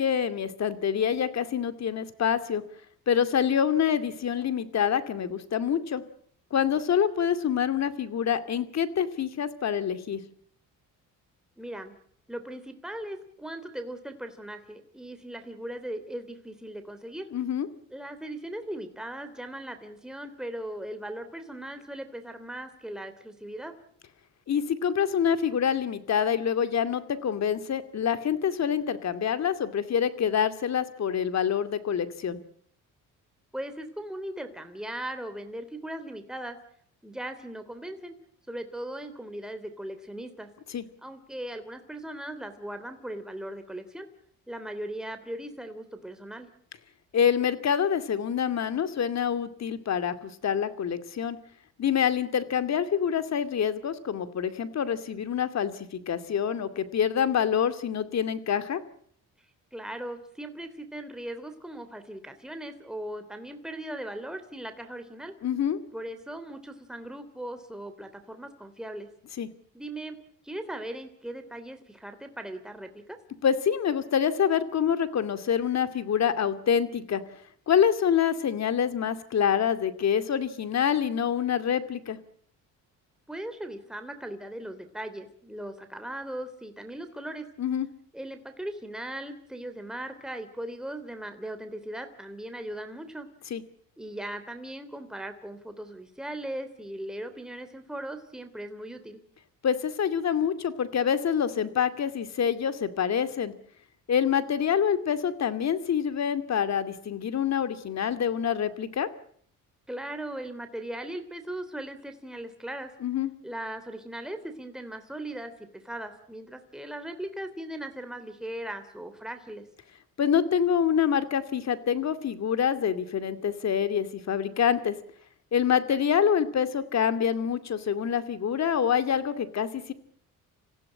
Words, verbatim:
Que mi estantería ya casi no tiene espacio, pero salió una edición limitada que me gusta mucho. Cuando solo puedes sumar una figura, ¿en qué te fijas para elegir? Mira, lo principal es cuánto te gusta el personaje y si la figura es, de- es difícil de conseguir. Ujú. Las ediciones limitadas llaman la atención, pero el valor personal suele pesar más que la exclusividad. Y si compras una figura limitada y luego ya no te convence, ¿la gente suele intercambiarlas o prefiere quedárselas por el valor de colección? Pues es común intercambiar o vender figuras limitadas, ya si no convencen, sobre todo en comunidades de coleccionistas. Sí. Aunque algunas personas las guardan por el valor de colección, la mayoría prioriza el gusto personal. El mercado de segunda mano suena útil para ajustar la colección. Dime, al intercambiar figuras hay riesgos, como por ejemplo recibir una falsificación o que pierdan valor si no tienen caja. Claro, siempre existen riesgos como falsificaciones o también pérdida de valor sin la caja original. Ujú. Por eso muchos usan grupos o plataformas confiables. Sí. Dime, ¿quieres saber en qué detalles fijarte para evitar réplicas? Pues sí, me gustaría saber cómo reconocer una figura auténtica. ¿Cuáles son las señales más claras de que es original y no una réplica? Puedes revisar la calidad de los detalles, los acabados y también los colores. Ujú. El empaque original, sellos de marca y códigos de, ma- de autenticidad también ayudan mucho. Sí. Y ya también comparar con fotos oficiales y leer opiniones en foros siempre es muy útil. Pues eso ayuda mucho porque a veces los empaques y sellos se parecen. ¿El material o el peso también sirven para distinguir una original de una réplica? Claro, el material y el peso suelen ser señales claras. Ujú. Las originales se sienten más sólidas y pesadas, mientras que las réplicas tienden a ser más ligeras o frágiles. Pues no tengo una marca fija, tengo figuras de diferentes series y fabricantes. ¿El material o el peso cambian mucho según la figura o hay algo que casi siempre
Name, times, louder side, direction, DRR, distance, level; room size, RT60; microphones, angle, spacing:
voice 1, 0.0-2.6 3.1-6.0 6.5-10.2 17.3-17.7 24.5-32.4 40.7-40.8 47.1-51.4 51.8-58.8 65.4-65.8 69.4-69.5 73.4-77.2 77.7-82.2 87.6-87.9 93.5-93.6 99.6-103.5 104.1-109.1 113.0-113.3 120.2-125.0 125.5-129.9, left 8 dB, 50° left, 11 dB, 2.4 m, -26 dB
voice 2, 11.6-11.9 12.3-17.3 17.9-23.7 33.5-36.6 37.0-38.1 38.5-40.5 41.0-44.1 44.5-46.5 59.7-65.3 65.9-69.1 69.7-70.2 70.4-73.2 83.3-87.5 88.1-93.3 94.0-99.2 109.9-112.9 113.4-119.6, right 1 dB, ahead, 7 dB, 3.1 m, -38 dB
27.0 x 16.0 x 9.9 m, 0.64 s
cardioid pair, 95°, 34 cm